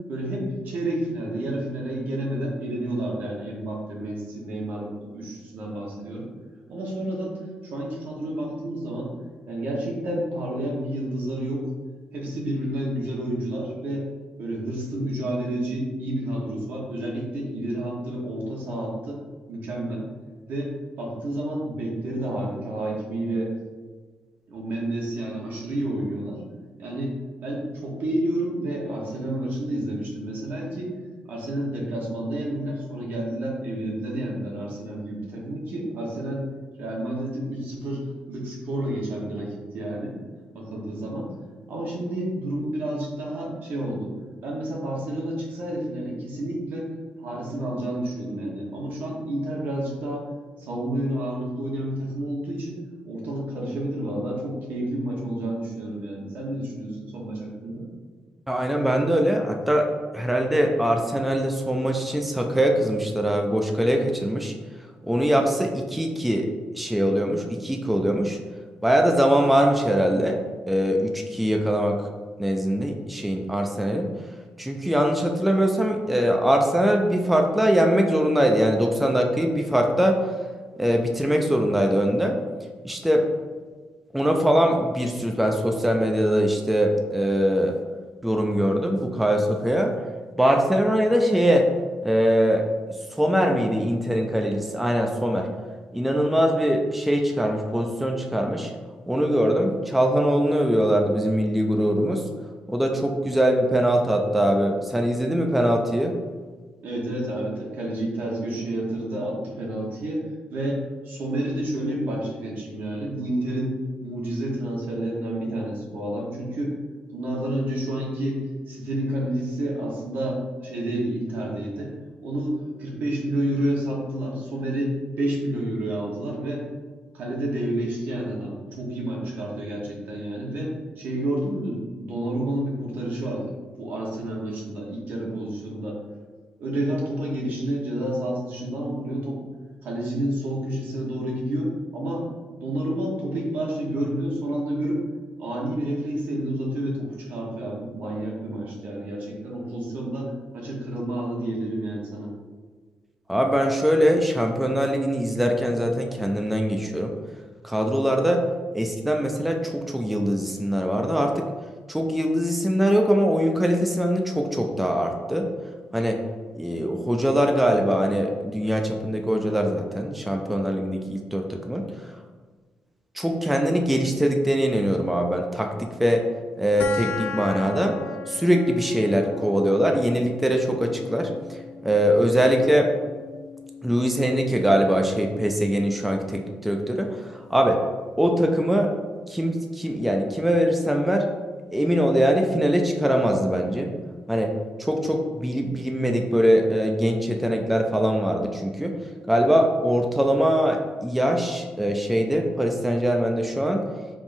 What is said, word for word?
böyle hep çeyrek finalde, yarı finale gelemeden eleniyorlardı. Yani Mbappe, Messi, Neymar üçlüsünden bahsediyorum. Ama sonradan şu anki kadroya baktığımız zaman yani gerçekten parlayan bir yıldızları yok. Hepsi birbirinden güzel oyuncular ve böyle hırslı, mücadeleci, iyi bir kadrosu var. Özellikle ileri hattı ve orta saha hattı mükemmel. Ve baktığın zaman bekleri de harika. Hakimi ile o Mendes yani aşırı iyi oynuyorlar. Yani ben çok beğeniyorum ve Arsenal maçını da izlemiştim mesela ki Arsenal deplasmanda yendiler. Sonra geldiler evlerinde de yendiler Arsenal gibi bir takımı ki Arsenal Real Madrid'i üç sıfırlık skorla geçen bir rakipti yani bakıldığı zaman. Ama şimdi durumu birazcık daha şey oldu. Ben mesela Barcelona çıksaydı finale kesinlikle Paris'in alacağını düşünüyordum yani. Ama şu an Inter birazcık daha savunma yönü ağırlıklı oynayan bir takım olduğu için ortalık karışabilir vallahi. Çok keyifli bir maç olacağını düşünüyorum yani. Sen ne düşünüyorsun son maç hakkında? Ya aynen ben de öyle. Hatta herhalde Arsenal'de son maç için Saka'ya kızmışlar abi. Boş kaleye kaçırmış. Onu yapsa iki iki şey oluyormuş. iki iki oluyormuş. Bayağı da zaman varmış herhalde. Ee, üç ikiyi yakalamak nezdinde şeyin Arsenal'in. Çünkü yanlış hatırlamıyorsam e, Arsenal bir farkla yenmek zorundaydı. Yani doksan dakikayı bir farkla e, bitirmek zorundaydı önde. İşte ona falan bir sürü ben sosyal medyada işte e, yorum gördüm Bukayo Saka'ya. Barcelona'ya da şeye e, Sommer miydi Inter'in kalecisi? Aynen Sommer. İnanılmaz bir şey çıkarmış, pozisyon çıkarmış. Onu gördüm. Çalhanoğlu'nu övüyorlardı bizim milli gururumuz. O da çok güzel bir penaltı attı abi. Sen izledin mi penaltıyı? Evet evet abi Te- kaleciyi ters köşeye yatırdı attı penaltıyı ve Sommer'i de şöyle bir başlık açayım yani. Bu Inter'in mucize transferlerinden bir tanesi bu adam. Çünkü bunlardan önce şu anki City'nin kalecisi aslında şeydeydi Inter'deydi. Onu kırk beş milyon euroya sattılar. Sommer'i beş milyon euroya aldılar ve kalede devleşti yani adam. Çok iyi maç çıkartıyor gerçekten yani ve şeyi gördün mü? Donnarumma'nın bir kurtarışı vardı. Bu Arsenal maçında ilk yarı pozisyonunda. Ödegaard topa gelişine ceza sahası dışından vuruyor. Top kalecinin sol köşesine doğru gidiyor. Ama Donnarumma topu ilk başta görmüyor. Son anda görüp ani bir refleksle elini uzatıyor ve topu çıkartıyor abi. Manyak bir maçtı yani gerçekten. O pozisyonda maçın kırılma anı diyebilirim yani sana. Abi ben şöyle Şampiyonlar Ligi'ni izlerken zaten kendimden geçiyorum. Kadrolarda eskiden mesela çok çok yıldız isimler vardı. Artık çok yıldız isimler yok ama oyun kalitesi bende çok çok daha arttı. Hani e, hocalar galiba hani dünya çapındaki hocalar zaten Şampiyonlar Ligi'ndeki ilk dört takımın çok kendini geliştirdiklerine inanıyorum abi ben. Taktik ve e, teknik manada sürekli bir şeyler kovalıyorlar. Yeniliklere çok açıklar. E, özellikle Luis Enrique galiba şey P S G'nin şu anki teknik direktörü. Abi o takımı kim kim yani kime verirsen ver emin ol yani finale çıkaramazdı bence. Hani çok çok bil- bilinmedik böyle e, genç yetenekler falan vardı çünkü. Galiba ortalama yaş e, şeyde Paris Saint-Germain'de şu an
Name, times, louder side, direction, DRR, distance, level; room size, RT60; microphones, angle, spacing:
voice 1, 0.1-6.3 6.7-7.4 7.6-9.1 9.5-11.6 12.1-14.1 14.4-19.2 19.5-20.1 20.5-23.5 24.5-26.4 26.8-27.2 27.4-30.9 31.3-36.5 36.8-40.2 40.5-41.3 41.7-44.1 44.4-46.9 47.2-50.3 50.6-57.9 106.8-110.2 110.5-116.8 117.1-121.9 122.2-126.7 127.1-133.5 133.8-136.0 136.6-139.4 139.8-142.3 142.6-145.0 145.4-152.3, right 1 dB, 75° right, -2 dB, 1.1 m, -30 dB
voice 2, 58.5-59.9 60.1-64.5 65.0-66.5 66.7-68.4 68.8-70.4 70.7-72.0 72.4-74.1 74.6-80.2 80.8-82.4 82.8-83.3 84.1-87.8 88.2-89.9 90.4-91.7 92.0-92.7 93.2-95.5 95.9-98.7 99.1-102.2 102.7-106.2 153.3-157.1 157.6-158.5 158.7-161.5 161.9-165.5 165.9-166.2 166.5-171.8 173.2-176.3 176.6-178.0 178.3-181.3 181.8-182.9 183.8-187.8 188.2-188.9 189.3-191.3 191.7-193.9 194.3-194.5 194.8-199.0 199.3-203.8, equal, 5° right, 3 dB, 0.3 m, -22 dB
sound 1, 176.8-187.8, left 6 dB, 90° left, 0.3 m, -39 dB
5.0 x 3.6 x 2.6 m, 1.4 s
wide cardioid pair, 165°, 3 cm